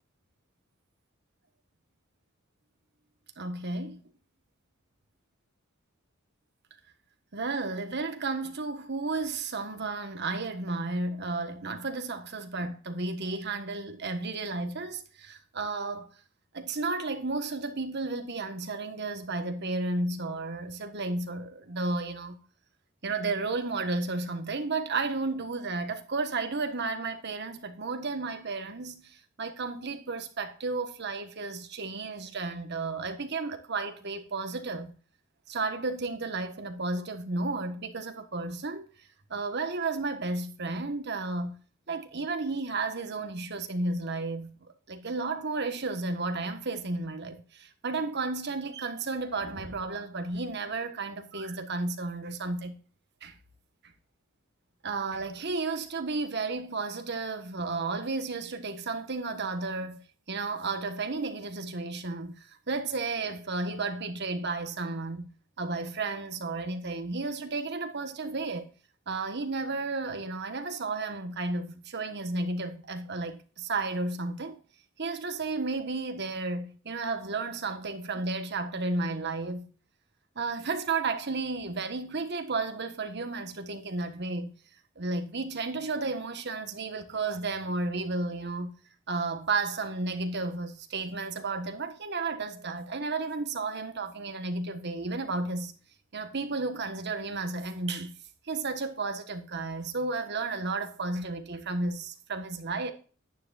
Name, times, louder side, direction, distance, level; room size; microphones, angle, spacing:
voice 1, 3.4-4.0 7.3-16.1 16.5-22.4 23.0-34.9 35.5-38.9 39.3-44.5 44.9-52.7 53.2-53.3 54.8-65.3 65.6-68.7 69.1-74.6 75.0-79.7 80.3-84.5 85.0-88.7 89.1-95.7 96.1-98.1 98.5-102.9, right 3 dB, 55° right, 1.4 m, -33 dB
11.0 x 9.8 x 2.6 m
head